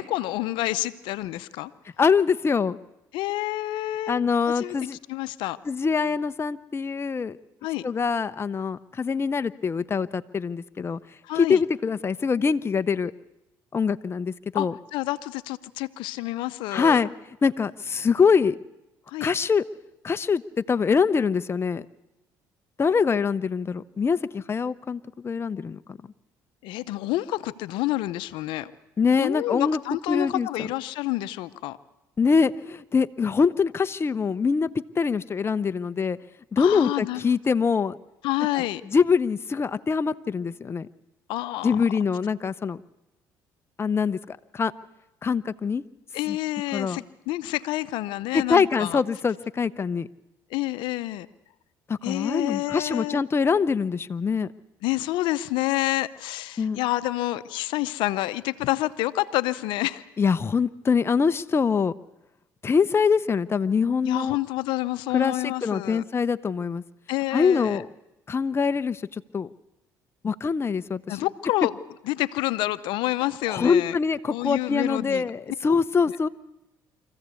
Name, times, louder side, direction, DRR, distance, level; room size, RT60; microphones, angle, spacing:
voice 1, 0.0-1.7 3.1-4.2 4.5-4.8 5.1-5.6 7.6-7.9 11.2-11.6 14.5-17.1 19.1-19.3 26.6-28.7 29.2-31.8 36.6-37.2 38.2-38.8 41.3-41.8 46.1-49.0 50.5-51.3 52.0-53.2 54.8-60.0 64.0-66.0 67.1-67.8 71.1-71.8 72.0-74.0 74.3-75.3 76.0-76.2, left 17 dB, 75° left, 14 dB, 0.7 m, -28 dB
voice 2, 2.0-2.8 4.1-5.0 5.7-7.4 7.8-11.0 11.3-13.1 13.7-14.7 16.7-17.1 17.4-18.6 19.2-19.6 20.0-21.9 22.8-26.0 29.0-29.8 30.1-30.7 32.2-36.2 36.5-38.0 38.9-40.9 41.6-42.8 43.8-44.7 45.2-45.8 46.3-46.4 46.7-47.0 48.3-50.1 51.9-54.5 56.6-56.8 60.2-61.9 62.6-64.3 65.1-66.8 67.3-67.9 68.3-69.5 70.2-71.0 73.5-76.3, left 5 dB, 30° left, 12 dB, 0.7 m, -24 dB
25.0 x 15.0 x 8.3 m, 0.95 s
supercardioid pair, 70°, 8 cm